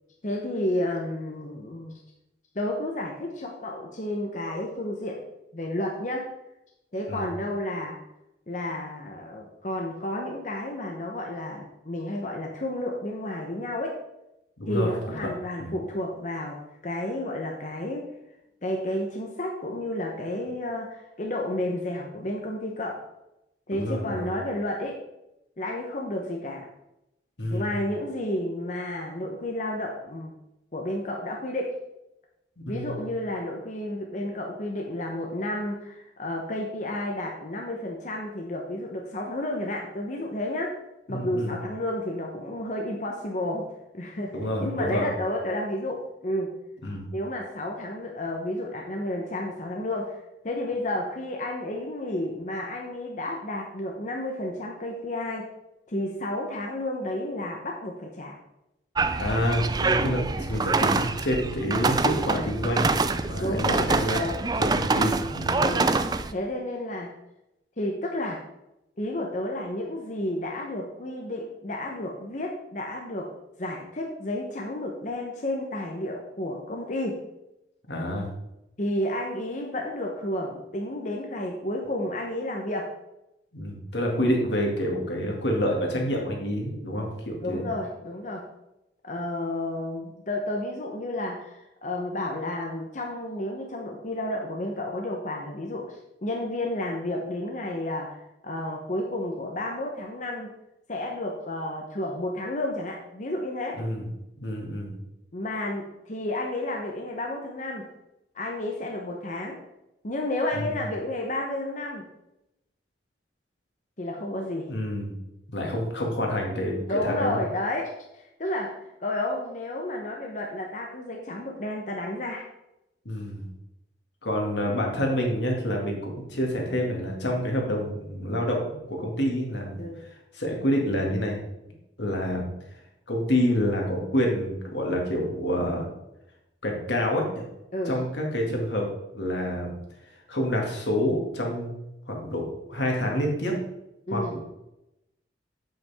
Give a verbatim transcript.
Thế thì, ờm, tớ cũng giải thích cho cậu trên cái phương diện về luật nhá. Thế còn đâu là là còn có những cái mà nó gọi là mình hay gọi là thương lượng bên ngoài với nhau ấy, Đúng thì rồi, nó thỏa thuận. hoàn toàn phụ thuộc vào cái gọi là cái cái cái chính sách cũng như là cái ờ, cái độ mềm dẻo của bên công ty cậu. Thế Đúng chứ rồi, đúng còn rồi. nói về luật ấy là anh ấy không được gì cả, Ừ. ngoài những gì mà nội quy lao động của bên cậu đã quy định. Ví dụ Ừ. như là nội quy bên cậu quy định là một năm uh, ca pê i đạt năm mươi phần trăm thì được, ví dụ được sáu tháng lương chẳng hạn, tôi ví dụ thế nhá. Mặc dù Ừ. sáu tháng lương thì nó cũng hơi impossible Đúng rồi, nhưng mà đúng đấy rồi. là tớ tớ đang ví dụ. Ừ. Ừ. Nếu mà sáu tháng uh, ví dụ đạt năm mươi phần trăm sáu tháng lương, thế thì bây giờ khi anh ấy nghỉ mà anh ấy đã đạt được năm mươi phần trăm ca pê i thì sáu tháng lương đấy là bắt buộc phải trả. À, thế thì Đúng. Thế nên là thì tức là ý của tớ là những gì đã được quy định, đã được viết, đã được giải thích giấy trắng mực đen trên tài liệu của công ty à. thì anh ý vẫn được hưởng tính đến ngày cuối cùng anh ý làm việc. Ừ, tức là quy định về kiểu cái quyền lợi và trách nhiệm của anh ý đúng không, kiểu đúng thế. Rồi đúng rồi. ờ, tớ, tớ ví dụ như là uh, bảo là trong nếu như trong nội quy lao động của bên cậu có điều khoản là ví dụ nhân viên làm việc đến ngày uh, cuối cùng của ba mươi mốt tháng năm sẽ được uh, thưởng một tháng lương chẳng hạn, ví dụ như thế. Ừ, ừ, ừ. Mà thì anh ấy làm việc đến ngày ba mươi mốt tháng năm anh ấy sẽ được một tháng, nhưng nếu anh ấy làm việc ngày ba mươi tháng năm thì là không có gì. Ừ. Lại không không hoàn thành cái cái đúng tháng rồi đấy. Tức là cậu hiểu, nếu mà nói về luật là ta cứ giấy trắng mực đen ta đánh ra. Ừ. Còn uh, bản thân mình nhé là mình cũng chia sẻ thêm này là trong cái hợp đồng lao động của công ty ý, là ừ. sẽ quy định là như này, là công ty là có quyền gọi là kiểu uh, cảnh cáo ấy, ừ. trong các cái trường hợp là không đạt số trong khoảng độ hai tháng liên tiếp, ừ. hoặc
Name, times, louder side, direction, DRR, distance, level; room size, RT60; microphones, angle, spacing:
voice 1, 0.2-2.0 2.5-5.2 5.5-6.3 6.9-8.0 8.5-14.0 14.7-18.1 18.6-23.0 23.7-25.0 25.6-26.7 27.5-30.3 30.7-31.7 32.7-40.8 41.1-43.7 43.9-46.5 47.1-50.2 50.4-55.5 55.9-58.4 63.4-64.4 65.5-65.9 66.3-67.1 67.8-68.4 69.0-73.3 73.6-77.2 78.8-82.9 87.4-88.4 89.0-100.5 100.9-103.8 105.3-107.9 108.3-109.6 110.0-112.0 114.0-114.7 116.9-122.4 129.8-130.0 137.7-138.0 144.1-144.3, left 1 dB, 40° left, 0 dB, 0.9 m, -31 dB
voice 2, 14.6-14.9 15.6-15.7 23.8-24.3 27.4-27.7 32.6-32.9 41.1-41.5 44.3-45.1 46.8-47.1 59.1-64.2 64.6-65.5 77.9-78.3 83.5-87.6 103.7-104.0 104.4-104.9 110.5-110.7 114.7-115.1 115.5-117.4 123.1-123.4 124.2-131.4 132.0-132.5 133.1-135.9 136.6-137.4 137.8-138.9 139.1-139.8 140.3-141.7 142.1-143.5 144.1-144.4, equal, 70° left, 0 dB, 2.2 m, -28 dB
sound 1, 59.0-66.3, right 3 dB, 20° right, 0.3 m, -25 dB
8.2 x 8.0 x 3.6 m, 0.88 s
head